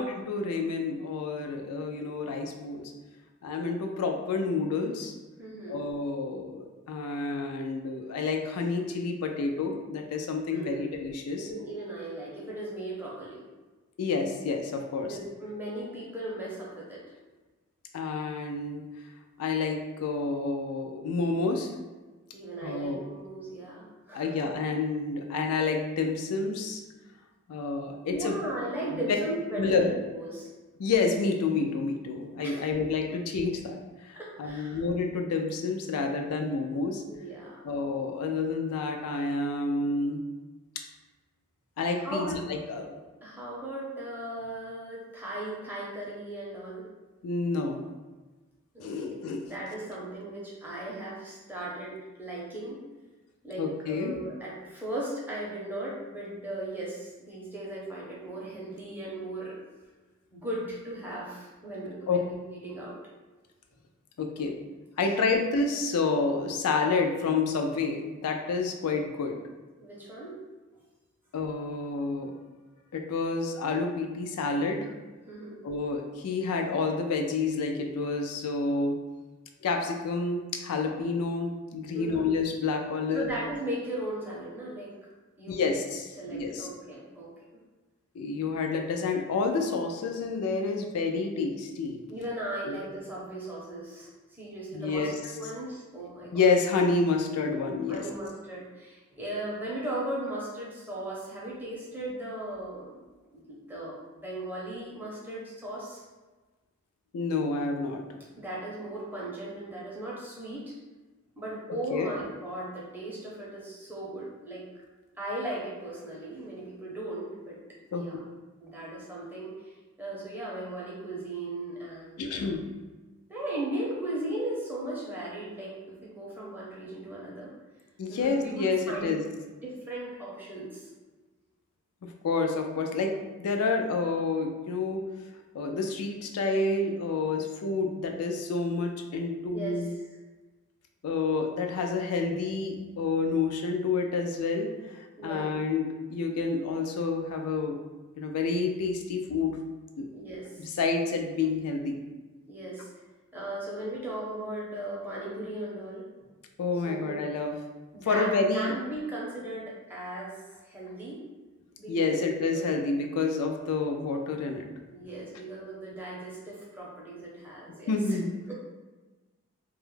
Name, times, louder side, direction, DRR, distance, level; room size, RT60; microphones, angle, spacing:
voice 1, 0.0-2.9 3.4-5.1 5.7-11.5 14.0-15.1 17.9-18.8 19.4-21.7 22.6-23.0 24.1-26.8 27.5-28.3 29.6-29.9 30.8-37.0 37.6-40.2 41.8-42.9 47.2-47.8 48.8-49.5 53.6-54.2 62.1-62.2 64.2-64.6 65.0-69.4 71.3-72.3 72.9-74.9 75.6-79.0 79.6-83.3 85.5-86.7 88.1-92.0 92.6-92.8 94.7-95.1 96.3-98.0 107.1-108.0 111.9-112.1 117.9-118.0 122.2-122.6 128.0-129.2 132.0-133.1 133.4-135.0 135.5-139.9 141.0-144.7 145.0-147.8 148.2-149.6 150.0-150.1 150.6-152.0 156.6-157.6 158.0-158.8 161.9-164.7 167.9-168.3, left 4 dB, 90° left, 4 dB, 0.4 m, -29 dB
voice 2, 5.4-5.8 10.5-10.9 11.4-13.4 15.0-17.0 22.3-24.3 28.0-30.5 32.4-32.7 34.2-34.8 37.1-37.6 42.0-42.4 43.2-46.9 48.7-49.1 49.4-52.8 53.4-59.6 60.3-63.0 69.8-70.4 75.3-75.6 81.9-82.3 83.1-84.9 85.4-85.7 86.2-87.3 92.1-94.1 94.4-96.5 97.9-103.0 103.3-106.0 108.4-110.7 111.3-114.6 115.2-117.6 117.9-118.2 118.6-119.5 120.0-122.5 123.3-127.5 128.1-129.2 129.6-130.9 139.4-139.9 145.2-145.6 150.1-150.7 152.5-152.9 153.3-156.0 156.8-157.1 157.9-160.4 160.6-161.2 161.8-162.7 164.9-168.2 168.5-168.6, right 1 dB, 10° right, -6 dB, 0.6 m, -37 dB
2.3 x 2.0 x 3.1 m, 1.2 s
head